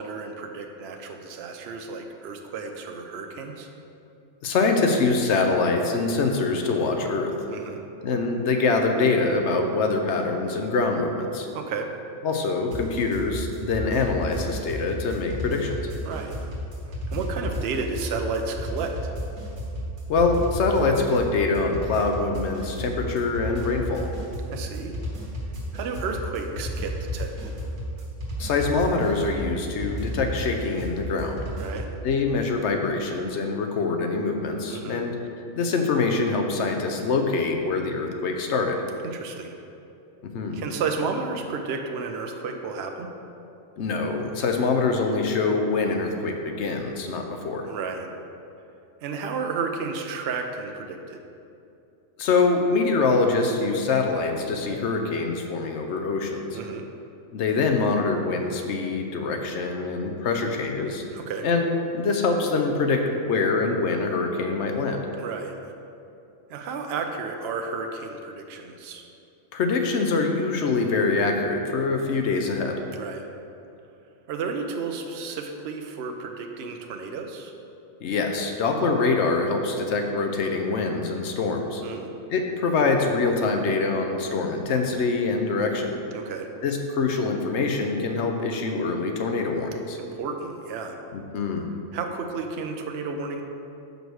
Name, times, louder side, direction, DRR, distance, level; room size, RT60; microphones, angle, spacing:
voice 1, 0.0-3.7 7.5-7.8 11.5-11.9 16.0-16.3 16.9-19.1 24.5-25.0 25.7-27.6 31.6-31.9 34.7-35.0 39.0-39.6 40.5-43.1 47.7-48.1 49.0-51.2 56.5-56.9 61.1-61.5 65.2-65.7 66.5-69.0 72.9-73.2 74.3-77.5 81.8-82.1 86.1-86.5 90.0-91.0 91.9-93.4, right 4 dB, 60° right, 4 dB, 0.8 m, -32 dB
voice 2, 4.4-7.3 8.0-11.5 12.2-15.9 20.1-24.1 28.4-31.4 32.0-35.1 35.5-38.8 40.2-40.6 43.8-47.7 52.2-56.6 57.3-61.0 61.4-61.7 61.9-65.0 69.5-72.8 78.0-81.8 82.3-86.0 86.6-90.0 91.1-91.7, left 3 dB, 65° left, 4 dB, 0.9 m, -24 dB
sound 1, 12.7-32.0, equal, 80° right, 1.6 m, -32 dB
5.3 x 4.6 x 6.3 m, 2.7 s
omnidirectional pair, 1.4 m